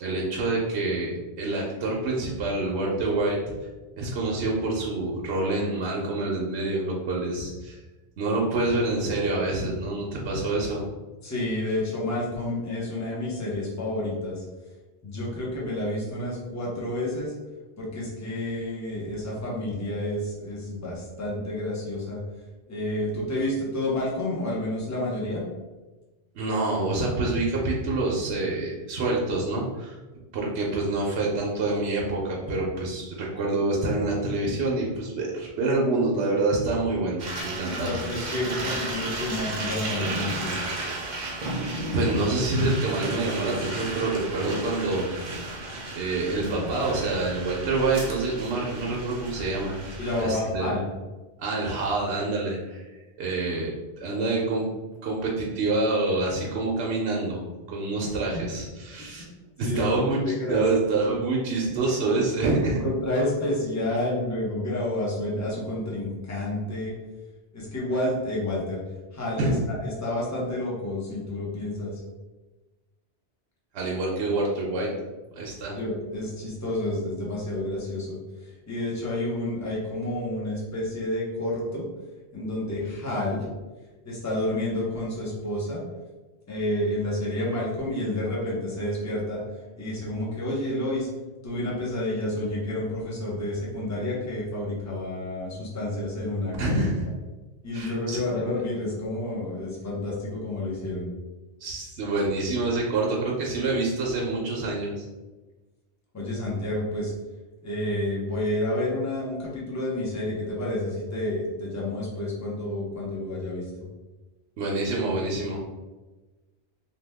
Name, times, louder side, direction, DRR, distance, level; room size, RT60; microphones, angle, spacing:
voice 1, 0.0-3.4 4.0-7.8 8.2-10.8 26.3-30.0 30.3-38.0 41.9-49.7 50.2-50.7 51.4-52.8 53.2-54.7 55.0-57.4 57.7-59.2 59.6-60.2 60.5-62.8 69.4-69.6 73.7-74.9 75.4-75.7 96.6-97.1 97.7-98.2 101.6-105.0 114.6-115.6, right 2 dB, 80° right, -3 dB, 0.9 m, -27 dB
voice 2, 11.2-14.4 15.0-17.3 17.8-22.2 22.7-25.4 37.8-40.6 50.0-50.9 58.0-58.4 59.6-60.6 61.0-61.2 62.5-66.9 67.5-68.8 69.1-71.9 75.8-78.2 78.4-81.8 82.3-83.4 84.0-85.8 86.5-89.4 89.8-91.1 91.4-96.9 97.6-101.1 106.1-107.1 107.6-113.6, left 1 dB, 20° left, -5 dB, 0.7 m, -29 dB
sound 1, 37.2-50.2, right 2 dB, 50° right, 0.6 m, -34 dB
2.8 x 2.2 x 3.3 m, 1.2 s
omnidirectional pair, 1.1 m